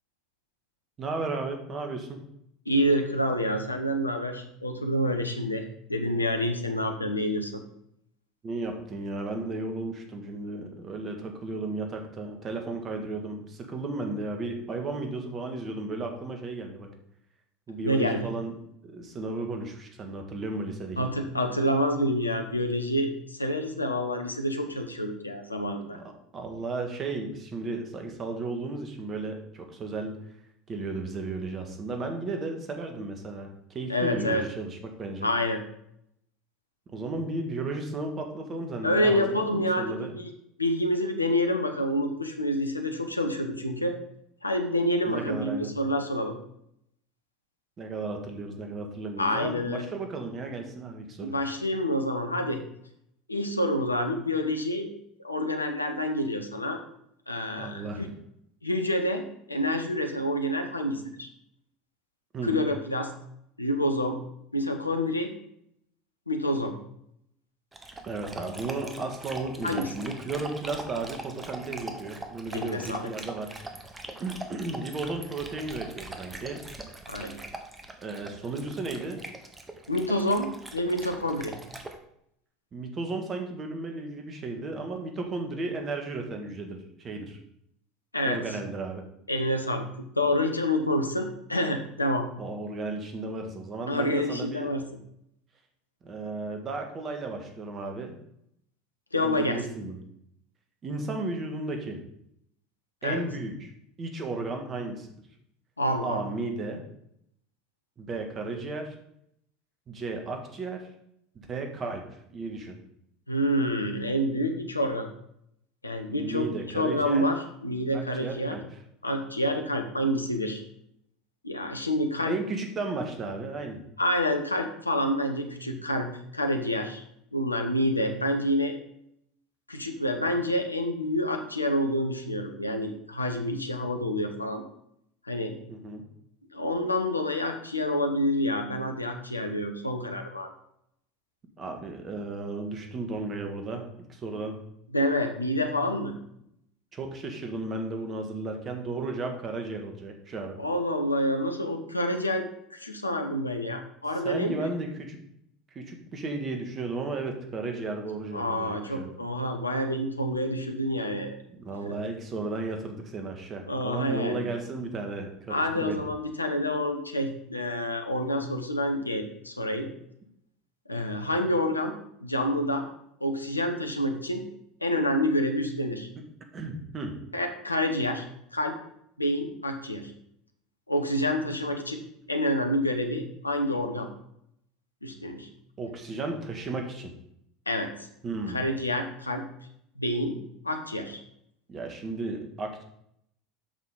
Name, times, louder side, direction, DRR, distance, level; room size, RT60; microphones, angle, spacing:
voice 1, 1.0-2.2 8.4-16.9 17.7-18.5 18.8-21.1 25.9-26.0 26.3-30.2 30.7-35.3 36.9-40.2 45.0-45.7 47.8-51.3 57.6-58.0 62.3-62.7 68.1-73.5 74.2-76.6 78.0-79.2 82.7-87.4 88.2-89.0 92.4-94.7 96.0-98.2 99.2-100.0 100.8-102.0 103.0-103.7 104.0-105.1 106.0-106.8 108.0-108.9 109.9-110.8 111.3-112.0 112.3-112.8 116.1-117.2 117.9-118.6 122.2-123.8 135.7-136.1 141.6-144.5 146.9-150.6 154.2-155.2 155.7-159.1 161.5-166.1 176.5-177.2 185.8-187.1 188.2-188.6 191.7-192.8, right 3 dB, 30° right, 4 dB, 1.6 m, -34 dB
voice 2, 2.7-7.5 17.8-18.3 21.0-26.0 33.9-34.4 35.2-35.6 38.8-40.3 40.6-44.0 44.4-46.3 49.2-49.8 51.2-52.6 53.3-54.9 55.2-56.8 57.3-58.1 58.6-61.3 62.4-63.1 63.6-64.2 64.5-65.3 66.3-66.7 69.6-69.9 72.5-73.1 77.1-77.4 79.9-81.6 88.1-88.4 89.3-89.8 90.2-92.3 93.9-94.8 99.1-99.6 103.0-103.2 105.8-106.2 113.3-115.1 115.8-118.6 119.0-120.6 121.4-122.3 124.0-126.1 126.3-127.0 127.3-128.8 129.7-134.6 135.3-135.6 136.5-140.5 144.9-146.1 150.6-154.7 158.3-161.4 161.8-162.0 163.7-164.4 165.5-169.9 170.9-171.9 172.2-172.9 173.2-174.4 174.8-176.1 177.3-178.3 178.5-178.7 179.2-180.1 180.9-182.0 182.3-184.1 185.0-185.5 187.7-187.9 188.5-189.4 190.0-190.4 190.6-191.2, left 1 dB, 90° left, 5 dB, 0.8 m, -28 dB
Dog, 67.7-81.9, right 2 dB, 15° right, 1.1 m, -42 dB
8.1 x 6.3 x 3.8 m, 0.73 s
figure-of-eight pair, 75°, 0 cm